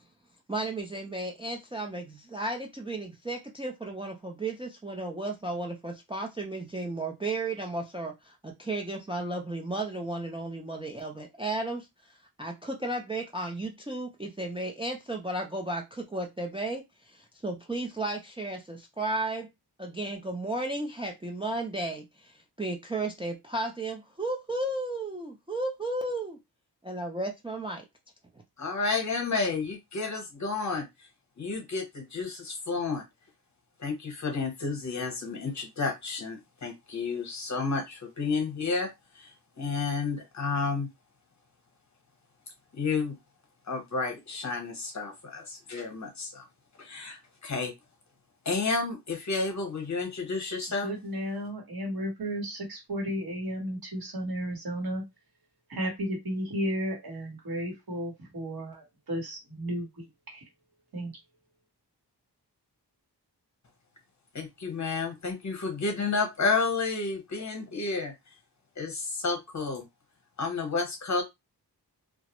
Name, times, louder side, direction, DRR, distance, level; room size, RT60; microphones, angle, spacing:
voice 1, 0.5-11.9 12.4-19.5 19.8-22.3 22.6-26.4 26.8-27.8, right 2 dB, 15° right, 2 dB, 0.4 m, -34 dB
voice 2, 28.6-30.9 31.4-33.0 33.8-40.9 42.7-43.2 43.7-46.4 46.8-47.7 48.4-50.9 64.3-68.1 68.8-69.9 70.4-71.2, left 4 dB, 45° left, 4 dB, 0.9 m, -31 dB
voice 3, 50.8-55.0 55.7-60.4 60.9-61.1, equal, 60° right, 0 dB, 1.2 m, -33 dB
2.4 x 2.0 x 2.9 m, 0.20 s
wide cardioid pair, 100°, 41 cm